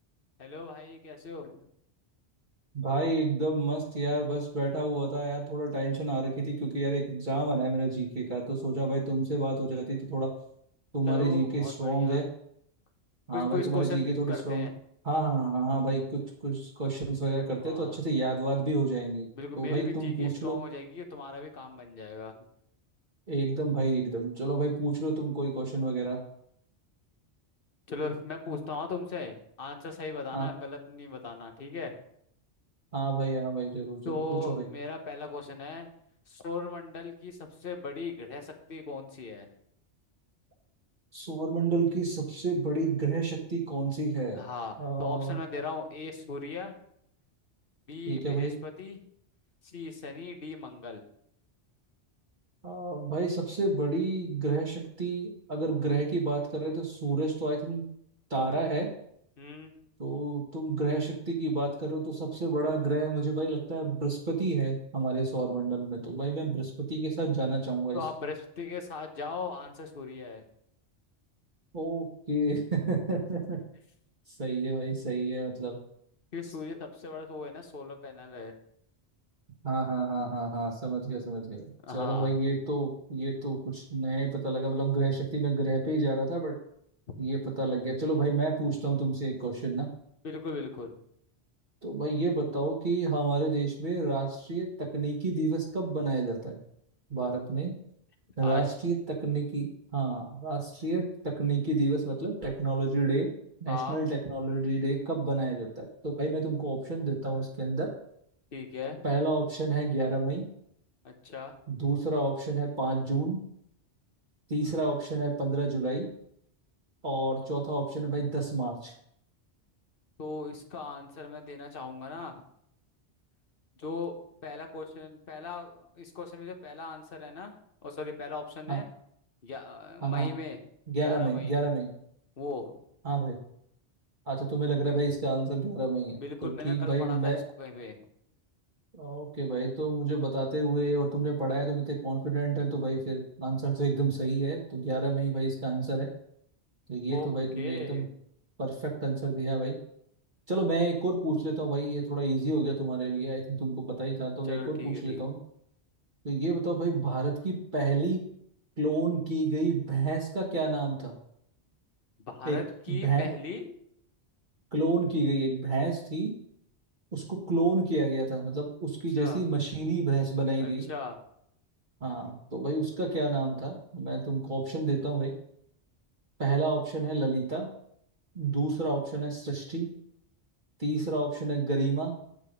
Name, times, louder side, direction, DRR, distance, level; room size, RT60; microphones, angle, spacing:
voice 1, 0.4-1.6 11.1-12.2 13.3-14.7 17.6-18.0 19.3-22.4 27.9-32.0 34.0-35.9 36.3-39.5 44.3-46.7 47.9-49.0 49.6-51.0 59.4-59.7 67.9-70.5 76.3-78.6 81.8-82.4 90.2-91.0 98.4-98.6 103.7-104.0 108.5-109.0 111.0-111.5 120.2-122.4 123.8-127.5 127.8-128.9 129.4-130.6 131.0-131.6 132.4-132.8 136.2-138.0 147.1-147.3 147.6-148.1 154.4-155.2 162.3-163.7 169.2-169.4 170.6-171.2, left 4 dB, 55° left, 5 dB, 1.2 m, -38 dB
voice 2, 2.7-10.3 10.9-12.3 13.3-14.7 15.0-19.3 19.6-20.6 23.3-26.2 30.3-30.5 32.9-34.7 41.1-44.5 44.8-45.4 48.1-48.5 52.6-57.8 58.3-58.9 60.0-68.0 71.7-73.6 74.4-75.8 79.6-86.5 87.2-89.9 91.8-96.6 97.1-97.7 98.4-101.1 101.4-103.3 103.6-107.9 109.0-110.5 111.7-113.4 114.5-116.1 117.0-118.9 128.7-128.8 130.0-130.3 130.9-131.9 133.0-133.4 134.3-137.4 138.9-146.1 146.9-148.0 148.6-149.8 150.5-155.4 156.2-158.2 158.8-161.1 162.4-162.6 162.9-163.3 164.7-166.3 167.1-170.9 172.0-175.3 176.4-177.7 178.3-179.9 180.8-182.1, right 3 dB, 45° right, -2 dB, 1.4 m, -29 dB
8.3 x 5.2 x 5.1 m, 0.71 s
omnidirectional pair, 1.1 m